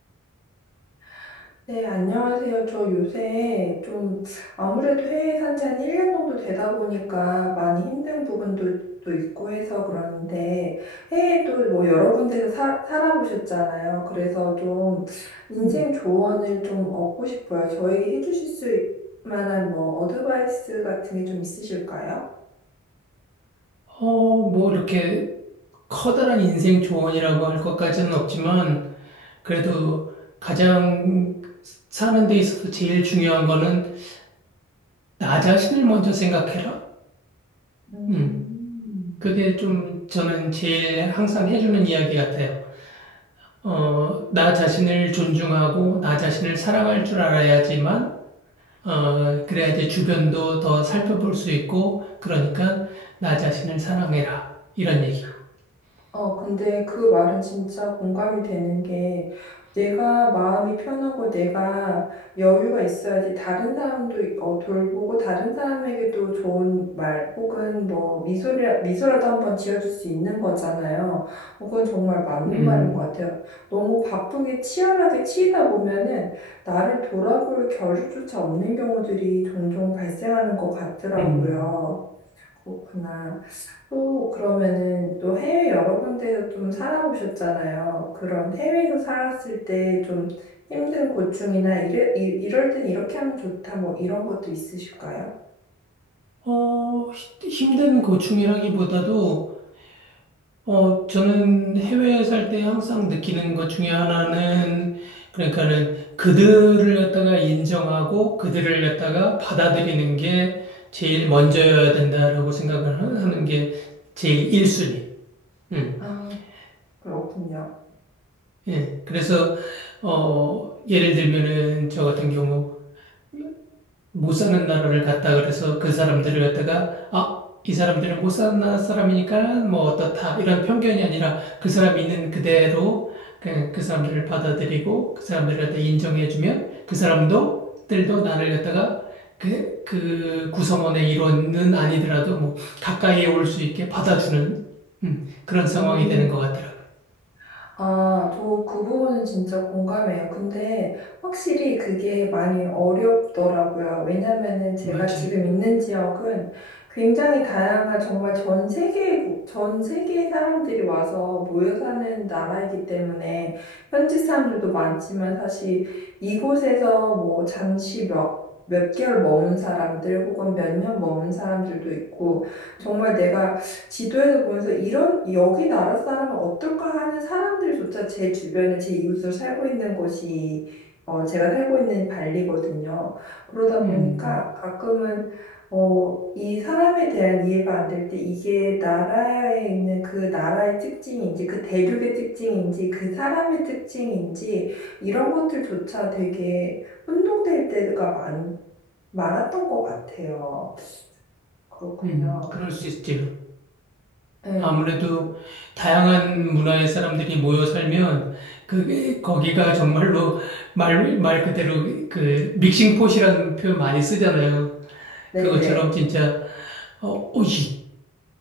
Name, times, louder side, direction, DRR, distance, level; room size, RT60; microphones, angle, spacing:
voice 1, 1.1-8.8 9.1-18.9 19.2-22.2 37.9-39.2 56.1-82.0 82.7-90.3 90.7-95.3 116.0-116.4 117.0-117.7 145.8-146.3 147.4-168.3 168.7-180.6 181.1-196.7 197.1-198.5 199.1-200.9 201.8-202.6 204.4-204.8 215.3-215.8, left 1 dB, 15° left, -6 dB, 0.9 m, -23 dB
voice 2, 23.9-25.3 25.9-28.8 29.1-30.0 30.4-31.3 31.9-34.2 35.2-36.8 38.1-38.4 39.2-43.0 43.6-48.1 48.8-54.4 54.8-55.2 72.5-73.0 81.2-81.6 96.5-99.4 100.7-113.9 114.2-115.0 115.7-115.9 116.6-116.7 118.7-122.7 123.3-123.5 124.1-127.3 127.6-137.5 137.9-138.9 139.4-144.6 145.0-145.2 145.5-146.7 154.8-155.3 183.8-184.4 202.0-203.3 204.6-217.6, right 1 dB, 30° right, -3 dB, 0.4 m, -20 dB
3.0 x 2.3 x 2.3 m, 0.79 s
head